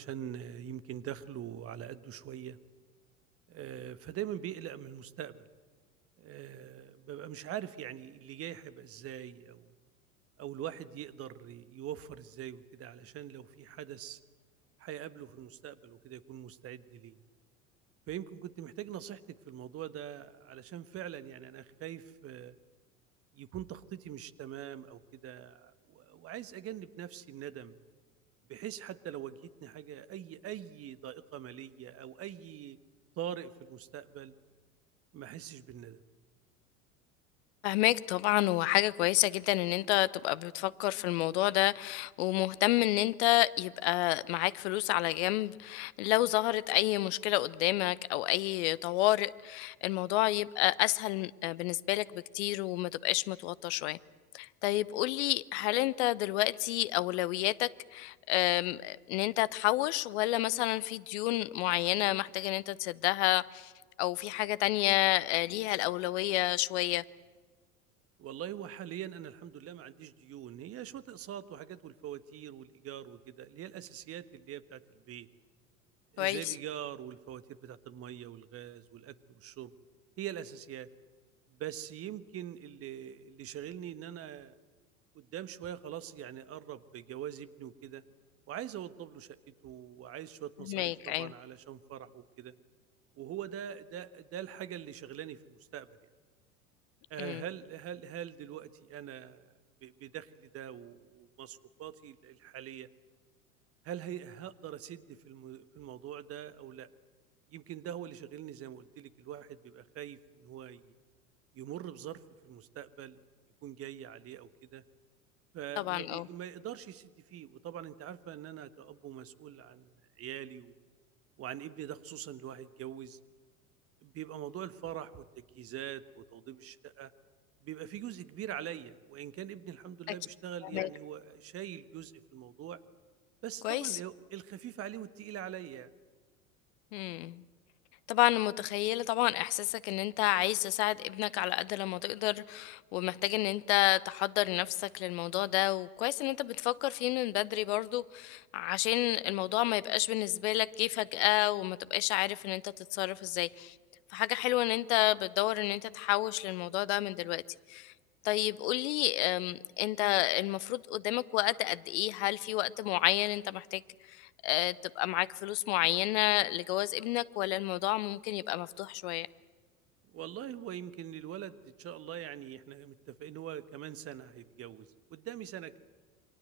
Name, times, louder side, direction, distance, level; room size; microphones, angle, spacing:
voice 1, 0.0-2.6 3.5-5.5 6.2-9.7 10.4-14.2 14.8-17.2 18.1-22.6 23.3-27.8 28.5-32.8 33.2-34.3 35.1-36.0 68.2-75.3 76.1-79.7 80.2-80.9 81.5-84.5 85.1-88.0 88.5-92.5 93.2-95.9 97.1-99.5 99.8-102.9 103.8-106.9 107.5-110.9 111.5-113.2 113.6-114.8 115.5-119.9 120.2-120.7 121.4-123.2 124.0-127.1 127.6-132.8 133.4-135.9 170.1-175.8, right 11 dB, 35° right, 1.4 m, -43 dB
voice 2, 37.6-54.0 54.3-63.7 64.0-67.0 76.2-76.5 90.6-91.3 97.2-97.4 115.8-116.3 130.1-130.2 130.7-130.9 133.6-134.0 136.9-137.4 138.1-153.7 154.1-157.4 157.7-157.9 158.2-163.8 164.1-169.3, left 17 dB, 50° left, 0.9 m, -30 dB
28.5 x 24.0 x 7.7 m
figure-of-eight pair, 75°, 42 cm